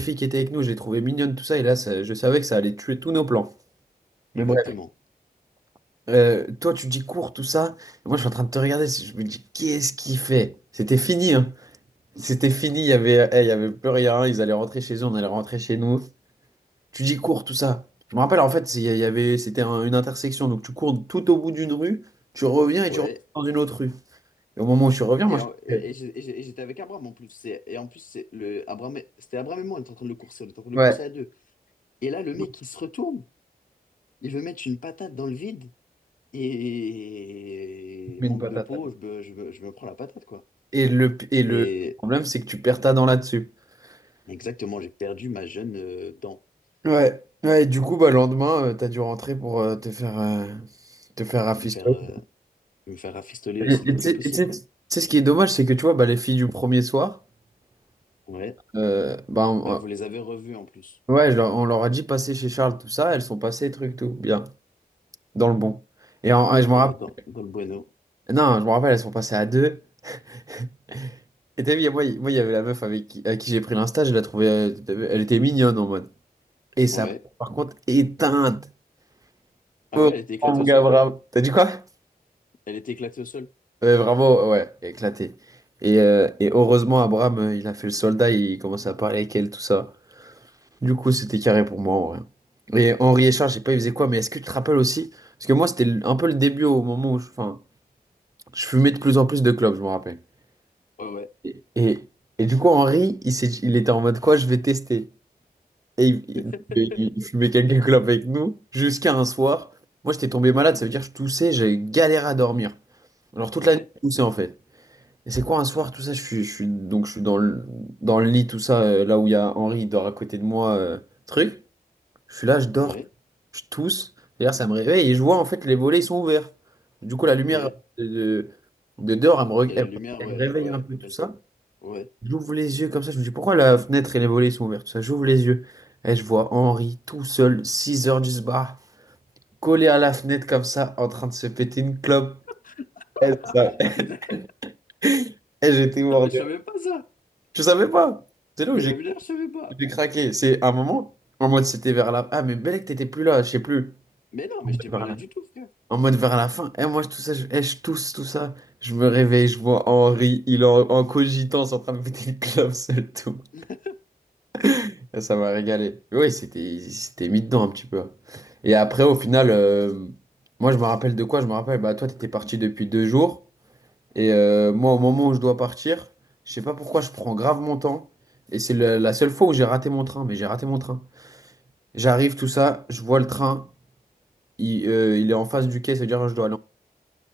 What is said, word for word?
fille qui était avec nous, je l'ai trouvée mignonne, tout ça, et là, ça- je savais que ça allait tuer tous nos plans. Mais bref. Exactement. Euh, toi, tu dis cours, tout ça. Et moi, je suis en train de te regarder. Je me dis, qu'est-ce qu'il fait? C'était fini, hein. C'était fini. Il y avait, eh, il y avait plus rien. Ils allaient rentrer chez eux, on allait rentrer chez nous. Tu dis cours, tout ça. Je me rappelle, en fait, c'est- il y avait, c'était un- une intersection. Donc, tu cours tout au bout d'une rue, tu reviens et tu reviens Ouais. dans une autre rue. Et au moment où tu reviens, moi, Et, je en- fais, et- et j'ai- et j'ai- et j'étais avec Abraham en plus. C'est- Et en plus, c'est le, Abraham, c'était Abraham et moi, on était en train de le courser. On était en train de le ouais. courser à deux. Et là, le mec, il se retourne. Il veut mettre une patate dans le vide. Et Mais une manque de patate. peau, je me, je me- je me prends la patate, quoi. Et le, et le Et problème, c'est que tu perds ta dent là-dessus. exactement, j'ai perdu ma jeune euh, dent. Ouais. Ouais, et du coup, bah, le lendemain, euh, t'as dû rentrer pour euh, te faire, euh, te faire Me faire, rafistoler. euh, me faire rafistoler Et aussi et tôt tu que sais, et tu sais- possible. tu sais, ce qui est dommage, c'est que tu vois, bah, les filles du premier soir, Ouais. euh, bah, Ah, on, vous les avez revus en plus. ouais, je leur- on leur a dit passer chez Charles, tout ça, elles sont passées, truc, tout, bien, dans le bon. Et en- je me Ouais, rappelle, dans, dans le bueno. non, je me rappelle, elles sont passées à deux. Et t'as vu, moi, il moi, il y avait la meuf avec qui, à qui j'ai pris l'insta, je la trouvais, euh, t'as vu, elle était mignonne en mode. Et ça, Ouais. par contre, éteinte. Ah Oh, ouais, elle était oh, éclatée mon au gars, sol? bravo. T'as dit quoi? Elle était éclatée au sol? Ouais, vraiment, ouais, éclaté. Et, euh, et heureusement, Abraham, euh, il a fait le soldat, il commençait à parler avec elle, tout ça. Du coup, c'était carré pour moi, en vrai. Et Henri et Charles, je sais pas, ils faisaient quoi, mais est-ce que tu te rappelles aussi? Parce que moi, c'était le- un peu le début au moment où je, enfin, je fumais de plus en plus de clopes, je me rappelle. Ouais, ouais. Et, et, et du coup, Henri, il s'est, il était en mode quoi, je vais tester. Et il, il- il- il fumait quelques clopes avec nous, jusqu'à un soir. Moi, j'étais tombé malade, ça veut dire que je toussais, j'ai galéré à dormir. Alors, toute la nuit, Ouais. je toussais, en fait. Et c'est quoi un soir, tout ça, je suis, je suis, donc je suis dans le, dans le lit, tout ça, euh, là où il y a Henri, il dort à côté de moi, euh, truc. Je suis là, je dors, Ouais. je tousse. D'ailleurs, ça me réveille et je vois en fait les volets ils sont ouverts. Du coup, la lumière Ouais. de, de, de dehors, elle me, re- Et elle, la lumière, elle me ouais, réveille un ouais. peu, tout Elle ça. te... Ouais. J'ouvre les yeux comme ça, je me dis pourquoi la fenêtre et les volets ils sont ouverts, tout ça. J'ouvre les yeux et je vois Henri tout seul, six heures du soir, collé à la fenêtre comme ça, en train de se péter une clope. Et ça- et j'étais Ah, mort mais je de... savais pas ça. Je savais pas. C'est là où Mais la j'ai lumière, je savais pas. j'ai craqué. C'est un moment, en mode c'était vers la... Ah, mais Belek, t'étais plus là, je sais plus. Mais non, mais je t'ai pas là du tout, frère. En mode vers la fin. Et moi, je, tout ça, je, eh, je tousse, tout ça. Je me réveille, je vois Henri, il est en, en cogitance en train de péter une clope seul, tout. Et ça m'a régalé. Oui, c'était c'était mis dedans un petit peu. Et après, au final, euh, moi, je me rappelle de quoi? Je me rappelle, bah, toi, t'étais parti depuis deux jours. Et euh, moi, au moment où je dois partir, je sais pas pourquoi, je prends grave mon temps. Et c'est le- la seule fois où j'ai raté mon train, mais j'ai raté mon train. J'arrive, tout ça, je vois le train, il, euh, il est en face du quai, c'est-à-dire que je dois aller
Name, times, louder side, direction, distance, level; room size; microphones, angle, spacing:
voice 1, 0.0-3.5 4.3-4.6 6.1-11.5 12.2-16.1 16.9-17.8 18.1-22.0 22.4-23.1 23.4-24.0 24.6-25.4 25.7-25.8 30.7-31.0 38.2-38.6 40.7-41.7 42.0-43.5 46.8-50.7 51.2-52.0 53.6-54.6 54.9-57.2 58.7-59.8 61.1-64.5 65.3-65.8 66.2-66.9 68.3-69.8 70.0-71.2 71.6-76.1 76.8-77.1 77.4-78.7 80.0-80.1 80.4-81.8 83.8-85.3 85.8-89.9 90.2-90.3 90.8-92.3 92.7-95.1 95.4-97.6 98.5-100.2 101.4-102.0 102.4-105.1 106.0-109.7 110.0-112.7 113.3-114.5 115.3-121.0 121.3-121.6 122.3-123.0 123.7-124.1 124.4-126.5 127.0-127.7 128.0-128.5 129.0-129.9 130.3-131.4 132.2-135.7 136.0-138.8 139.6-142.4 143.2-144.4 145.0-145.3 145.6-146.4 147.5-148.2 148.6-148.9 149.8-151.1 151.4-153.9 154.7-155.2 155.9-158.6 158.8-163.4 164.5-170.2 170.6-173.4 174.2-176.0 176.5-178.1 178.5-181.4 181.9-183.7 184.6-186.6, right 2 dB, 20° right, 0.4 m, -21 dB
voice 2, 4.4-4.9 22.9-23.2 25.3-31.3 32.0-33.2 34.2-35.7 36.3-40.4 41.5-41.9 44.3-46.4 51.7-52.2 52.9-54.4 58.3-58.5 59.7-61.0 66.7-67.8 76.9-77.2 79.9-80.8 82.7-83.5 101.0-101.3 106.4-106.5 106.9-107.0 113.6-113.8 122.8-123.1 127.5-127.7 129.7-131.1 131.8-132.1 142.7-143.5 143.8-144.4 146.1-147.0 148.7-149.7 154.3-155.3 155.6-155.7 163.5-163.9, left 4 dB, 55° left, 0.5 m, -33 dB
10.0 x 6.2 x 4.3 m
wide cardioid pair, 95°, 16 cm